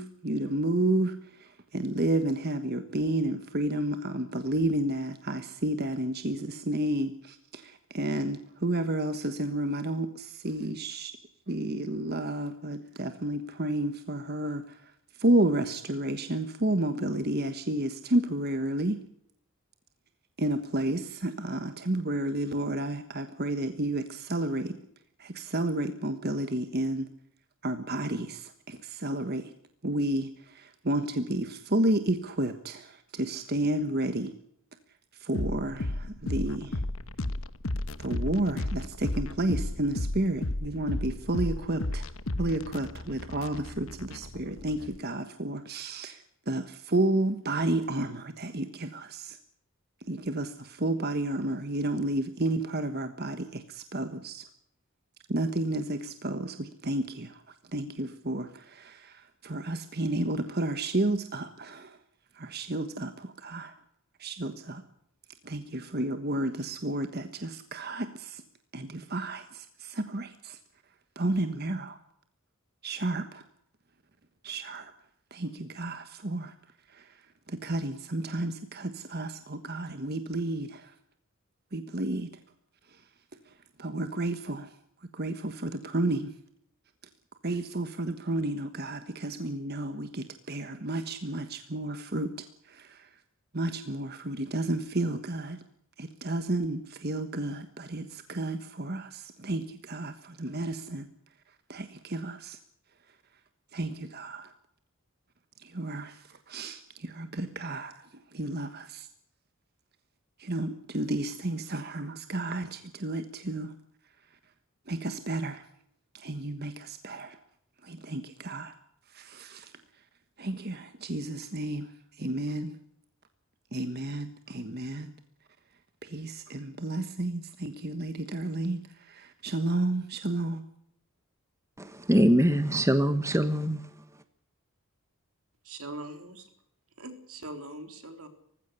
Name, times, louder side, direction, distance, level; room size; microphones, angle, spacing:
voice 1, 0.0-11.2 11.5-19.0 20.4-24.8 25.2-27.1 27.6-29.5 29.8-34.3 35.1-36.8 38.0-42.1 42.4-49.4 50.0-54.4 55.3-62.0 62.3-63.7 64.2-64.8 65.4-68.4 68.7-70.6 71.1-72.0 72.8-73.4 74.4-74.9 75.3-76.5 76.9-80.9 81.7-82.3 82.9-83.1 83.5-84.7 85.1-86.3 87.4-93.2 93.5-95.6 96.0-101.1 101.7-102.6 103.7-104.5 105.6-109.1 110.4-113.7 114.9-115.6 116.1-117.4 117.8-118.7 119.1-119.7 120.4-122.8 123.7-125.1 126.0-130.6, right 1 dB, 45° right, 1.3 m, -31 dB
sound 1, 35.3-45.0, left 1 dB, 70° left, 1.2 m, -33 dB
voice 2, 131.8-133.9, equal, 15° right, 1.2 m, -23 dB
voice 3, 135.6-136.5 137.0-138.3, right 2 dB, 80° right, 3.6 m, -41 dB
18.5 x 16.0 x 9.8 m
head